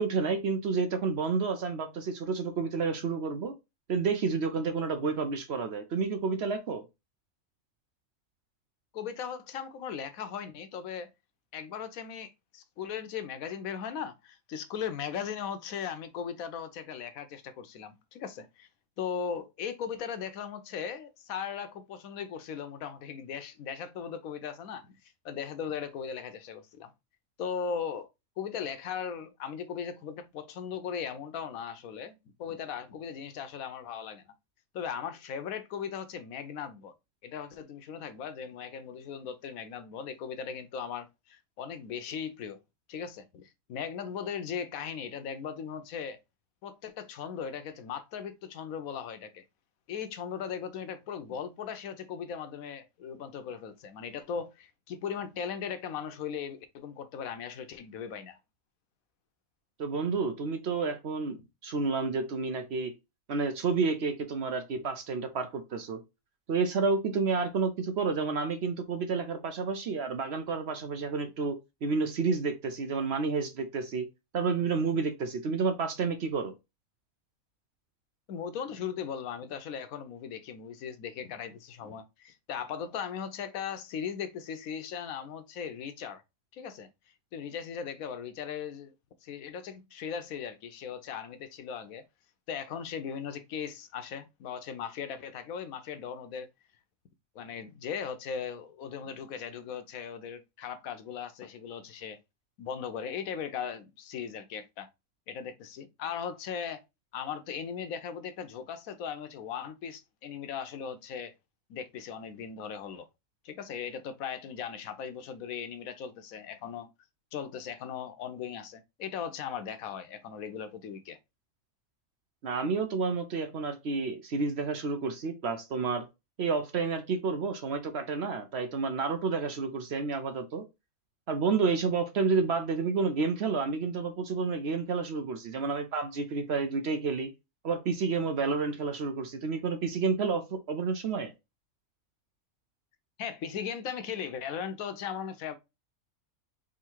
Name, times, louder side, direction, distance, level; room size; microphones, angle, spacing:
voice 1, 0.0-3.5 3.9-6.8 59.8-62.9 63.3-66.0 66.5-74.1 74.3-76.5 122.4-126.1 126.4-130.6 131.3-137.3 137.6-141.3, right 4 dB, 55° right, 0.8 m, -30 dB
voice 2, 8.9-11.1 11.5-18.7 19.0-26.9 27.4-28.1 28.4-34.3 34.7-36.9 37.2-42.6 42.9-46.2 46.6-49.4 49.9-58.4 64.7-64.8 78.3-86.2 86.5-86.9 87.3-88.9 89.2-92.1 92.5-96.5 97.3-102.2 102.6-104.9 105.3-106.8 107.1-111.3 111.7-113.1 113.4-116.9 117.3-121.2 143.2-145.5, left 7 dB, 75° left, 1.1 m, -38 dB
3.7 x 2.8 x 4.4 m
omnidirectional pair, 1.5 m